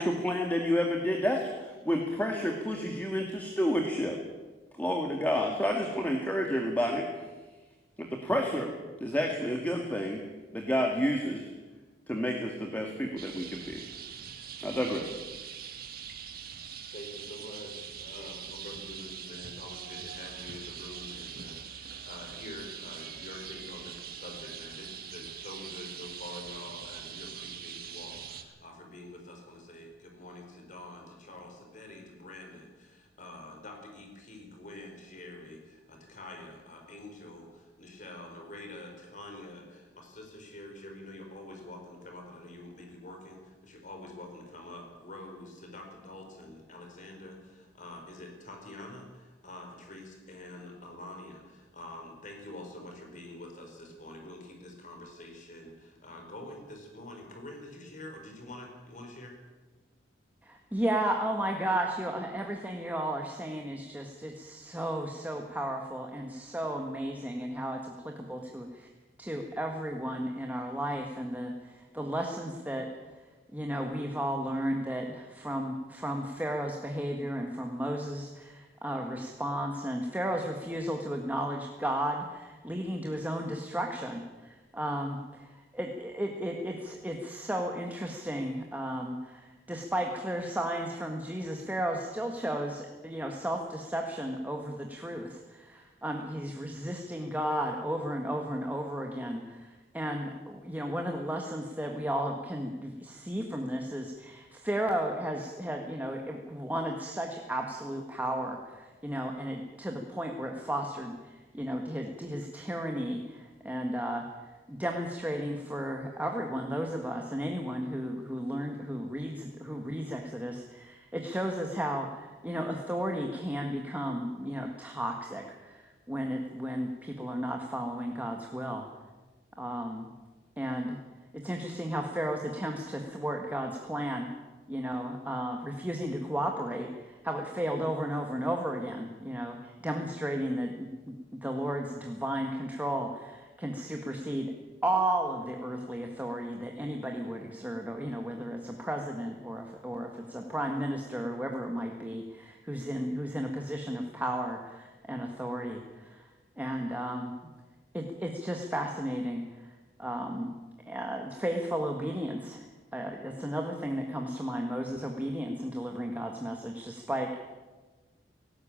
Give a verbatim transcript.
plan than you ever did. That's when pressure pushes you into stewardship. Glory to God. So I just want to encourage everybody that the pressure is actually a good thing that God uses to make us the best people that we can be. I digress. Thank you so much. Uh, Brother Lewis, and always good to have you in the room and uh, hear uh, your take on this subject. And it's been so good so far, y'all. And we appreciate you all uh, for being with us. I want to say good morning to Dawn, to Charles, to Betty, to Brandon, uh, Doctor E P, Gwen, Sherry, uh, to Kaya, uh, Angel, Michelle, Nareda, Tanya, my sister Sherry. Sherry, you know you're always welcome to come up. I know you may be working, but you're always welcome to come up. Rose, to Doctor Dalton, Alexander, uh, is it Tatiana, uh, Patrice, and Alania. Um, thank you all so much for being with us this morning. We'll keep this conversation uh, going this morning. Corinne, did you share, or did you want to you want to share? Yeah, oh my gosh, you, everything you all are saying is just, it's so, so powerful and so amazing, and how it's applicable to to everyone in our life, and the, the lessons that, you know, we've all learned that from, from Pharaoh's behavior and from Moses' uh, response, and Pharaoh's refusal to acknowledge God, leading to his own destruction. Um, it, it, it, it's, it's so interesting. Um, Despite clear signs from Jesus, Pharaoh still chose, you know, self-deception over the truth. Um, he's resisting God over and over and over again. And, you know, one of the lessons that we all can see from this is Pharaoh has had, you know, wanted such absolute power, you know, and it, to the point where it fostered, you know, his, his tyranny, and uh, demonstrating for everyone, those of us and anyone who who learned, who reads, who reads Exodus, it shows us how, you know, authority can become, you know, toxic when it when people are not following God's will. Um, and it's interesting how Pharaoh's attempts to thwart God's plan, you know, uh, refusing to cooperate, how it failed over and over and over again, you know, demonstrating that the Lord's divine control can supersede all of the earthly authority that anybody would exert, or, you know, whether it's a president or if, or if it's a prime minister or whoever it might be, who's in who's in a position of power and authority. And um, it, it's just fascinating. Um, and faithful obedience. Uh, it's another thing that comes to mind. Moses' obedience in delivering God's message, despite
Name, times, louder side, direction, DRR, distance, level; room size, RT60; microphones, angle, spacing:
voice 1, 0.0-4.2 4.7-7.1 8.0-10.2 10.5-11.5 12.1-13.8 14.6-15.2, equal, 10° left, 2 dB, 2.0 m, -30 dB
sound 1, 13.2-28.4, right 7 dB, 55° right, 2.1 m, -43 dB
voice 2, 16.9-59.3, left 1 dB, 45° left, 3 dB, 4.7 m, -46 dB
voice 3, 60.4-68.9 69.2-72.9 73.5-114.3 114.7-128.9 129.6-130.1 130.6-131.0 131.3-134.3 134.7-144.5 144.8-156.3 156.6-157.3 157.9-159.6 160.0-160.6 160.9-162.7 162.9-167.4, right 1 dB, 10° right, 2 dB, 1.6 m, -34 dB
18.0 x 17.5 x 8.9 m, 1.3 s
head